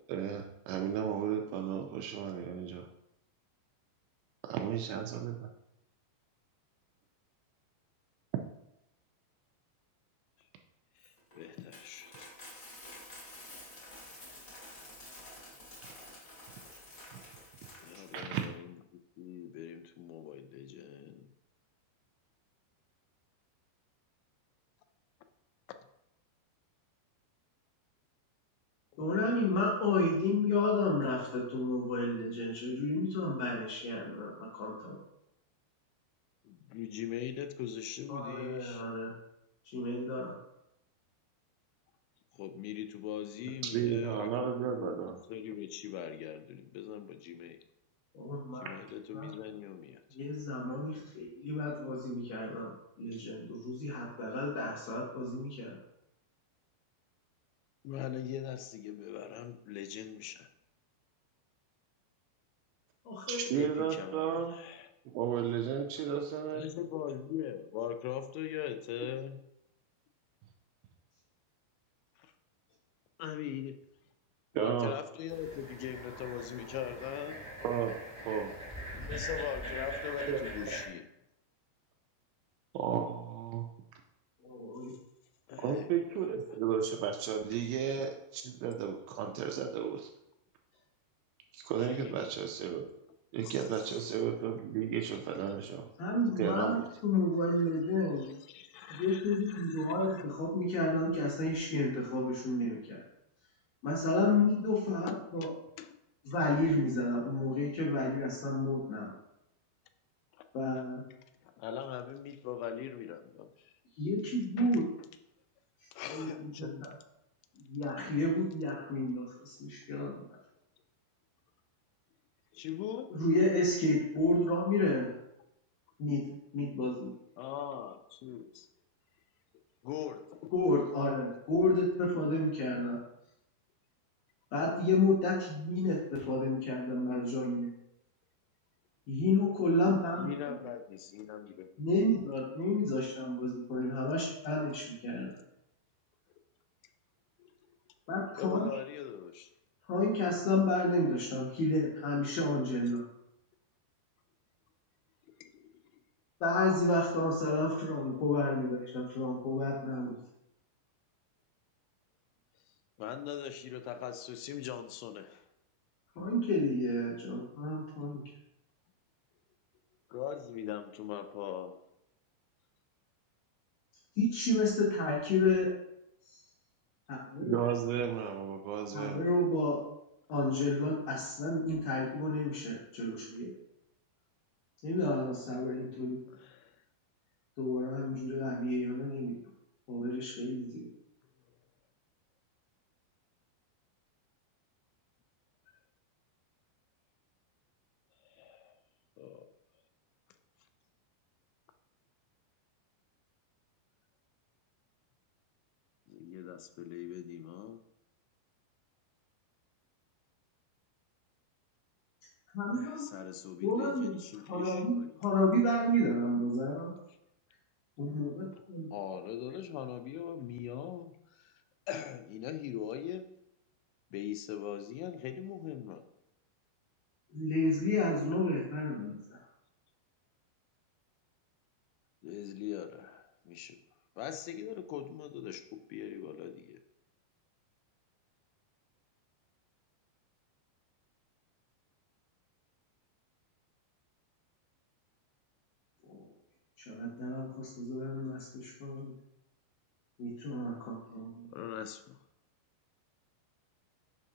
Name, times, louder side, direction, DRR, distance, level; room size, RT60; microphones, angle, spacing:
voice 1, 0.1-2.9 4.4-5.5 15.8-15.9 17.1-17.2 18.1-18.5 43.7-45.2 63.3-64.6 65.1-66.6 74.5-74.9 77.6-77.9 78.3-78.5 80.3-80.4 82.7-83.7 85.6-90.1 91.5-92.9 93.3-95.9 96.4-96.8 177.5-179.3, right 8 dB, 85° right, 3 dB, 2.5 m, -34 dB
voice 2, 11.0-12.3 17.8-21.3 28.9-29.5 36.4-38.9 42.3-44.5 44.8-45.0 45.3-47.6 48.6-50.0 57.8-60.5 63.6-64.9 66.5-69.4 72.2-72.3 73.2-73.8 74.5-77.4 78.9-81.1 85.5-86.3 91.9-92.1 93.4-94.1 98.2-100.3 105.0-105.5 105.8-106.0 111.4-113.7 114.6-114.8 115.9-116.9 122.5-123.2 127.4-128.7 129.8-130.5 140.1-141.7 142.0-142.1 147.4-147.5 148.3-149.5 155.4-156.0 163.0-165.5 166.2-166.3 167.5-167.6 170.1-171.8 186.3-186.8 198.3-198.8 199.2-199.5 206.1-207.9 212.7-215.2 218.9-221.5 221.9-223.3 224.1-226.0 232.2-233.8 234.2-236.8 251.5-252.2, left 10 dB, 90° left, 8 dB, 2.9 m, -41 dB
Coin (dropping), 11.0-18.4, left 1 dB, 55° left, 0.8 m, -50 dB
voice 3, 29.0-35.0 38.1-39.1 39.7-40.3 48.1-48.8 49.1-49.3 50.1-55.8 63.1-63.4 84.4-84.9 96.0-98.3 98.9-103.0 103.8-105.5 106.3-109.1 110.5-111.0 114.0-114.9 116.1-116.9 117.6-120.3 123.1-125.1 126.0-126.2 126.5-127.1 130.5-133.0 134.5-137.7 139.1-140.7 141.8-145.4 148.1-148.7 149.9-153.1 156.4-160.1 166.2-168.2 174.2-175.7 177.1-177.5 178.9-179.8 180.3-183.5 184.8-186.2 187.6-189.3 189.9-190.9 212.5-213.1 213.6-214.2 214.5-216.9 218.0-218.9 227.3-229.4 246.1-246.2 246.9-249.1 250.2-251.5, left 2 dB, 75° left, -4 dB, 2.2 m, -31 dB
sound 1, 75.3-80.9, right 1 dB, 10° left, 0.7 m, -42 dB
7.3 x 5.4 x 2.7 m, 0.80 s
omnidirectional pair, 5.2 m